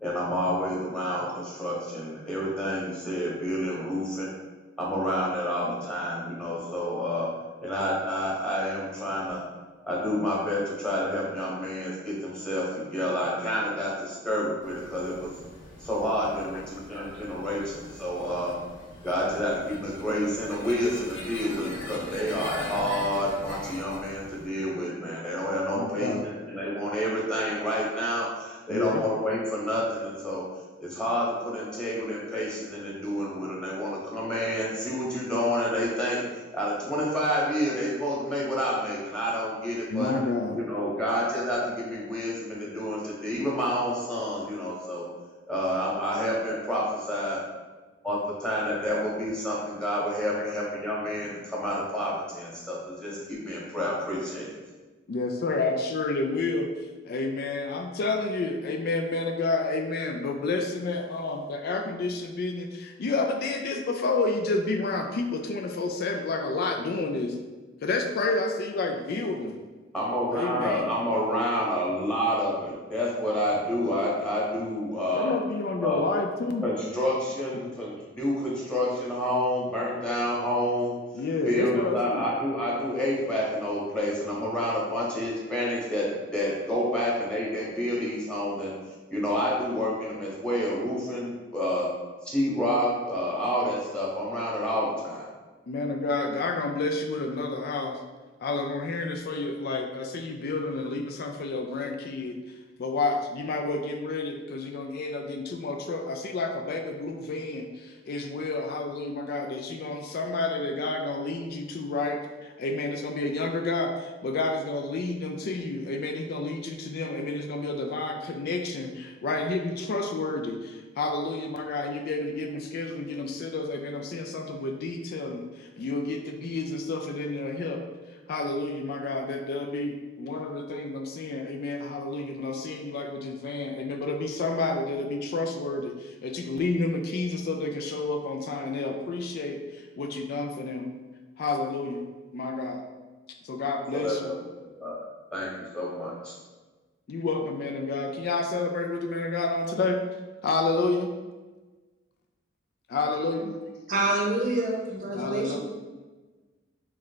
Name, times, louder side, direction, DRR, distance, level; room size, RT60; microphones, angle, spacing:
voice 1, 0.0-4.3 4.8-7.3 7.6-9.4 9.8-15.3 15.8-18.5 19.0-30.4 30.8-36.2 36.5-40.1 40.5-45.0 45.5-47.4 48.0-54.5 69.9-75.3 75.8-76.0 76.6-80.9 81.4-88.7 89.1-91.9 92.2-95.3 143.9-144.3 144.8-145.0 145.3-146.3, equal, 5° left, -6 dB, 1.1 m, -29 dB
sound 1, 14.6-24.5, left 1 dB, 80° left, 1.1 m, -42 dB
voice 2, 25.7-26.3 28.7-29.0 39.9-40.6 50.2-50.5 55.1-56.7 57.0-67.4 67.8-69.5 70.3-70.9 75.1-76.6 81.1-82.3 95.7-98.0 98.4-102.4 102.8-127.8 128.3-140.9 141.4-142.1 142.3-142.8 143.4-144.3 147.1-150.0 150.4-151.1 152.9-153.5 155.1-155.6, left 3 dB, 55° left, 4 dB, 0.4 m, -30 dB
voice 3, 153.9-155.6, right 2 dB, 45° right, -1 dB, 0.8 m, -27 dB
3.3 x 3.1 x 3.9 m, 1.3 s
head